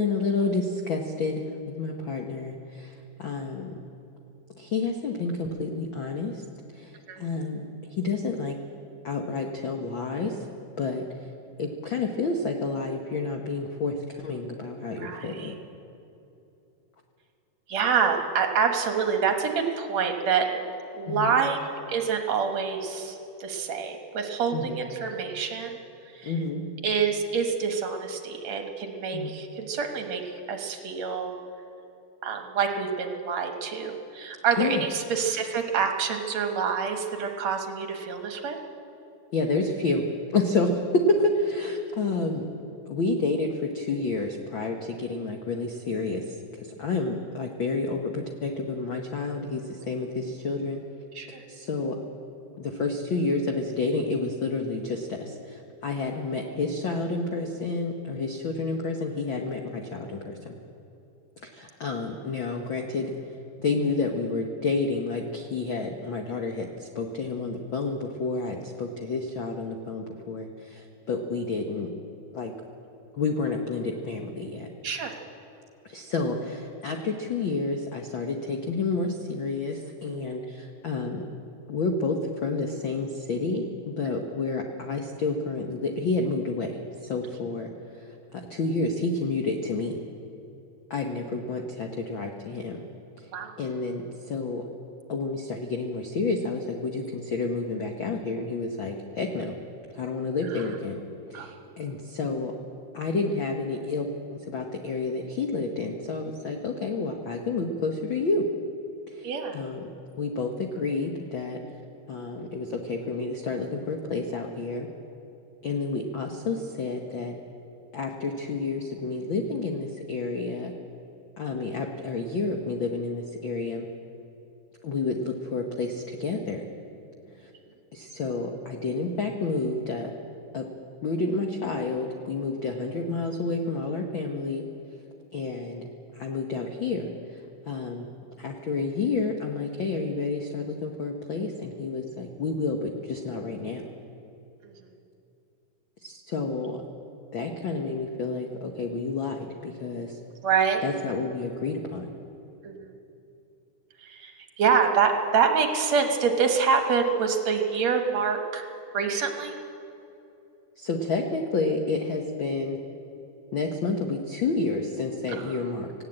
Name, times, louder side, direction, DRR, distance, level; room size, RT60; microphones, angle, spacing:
voice 1, 0.0-3.8 4.6-6.4 6.7-7.7 8.0-8.6 9.0-10.5 10.8-11.0 11.6-15.5 19.1-19.2 21.1-21.4 24.5-24.8 26.2-26.7 29.1-29.3 34.5-34.9 39.3-40.0 40.3-42.4 42.9-50.8 51.5-52.0 52.6-60.5 61.5-63.1 63.6-71.9 72.3-72.5 73.2-74.7 75.8-81.2 81.7-87.7 88.3-90.0 90.9-92.8 93.6-94.6 95.1-99.5 100.0-101.0 101.3-102.5 102.9-108.4 109.1-109.9 110.2-111.6 112.1-114.9 115.6-117.3 117.9-120.7 121.4-123.9 124.8-126.7 127.9-130.1 130.5-130.7 131.0-134.6 135.3-135.9 136.1-137.1 137.7-138.1 138.4-143.8 146.0-146.8 147.3-150.2 150.8-152.1 160.8-162.8 163.5-165.9, left 3 dB, 85° left, 3 dB, 1.0 m, -29 dB
voice 2, 15.0-15.5 17.7-20.6 20.9-25.8 26.1-26.3 26.8-31.3 32.2-38.6 51.1-51.4 74.8-75.2 93.3-93.5 100.5-100.7 101.3-101.5 109.2-109.6 144.6-144.7 150.4-150.8 152.6-152.9 154.0-158.7 158.9-159.6 165.3-165.7, right 6 dB, 60° right, 4 dB, 2.3 m, -26 dB
18.5 x 16.0 x 8.8 m, 2.8 s
omnidirectional pair, 3.9 m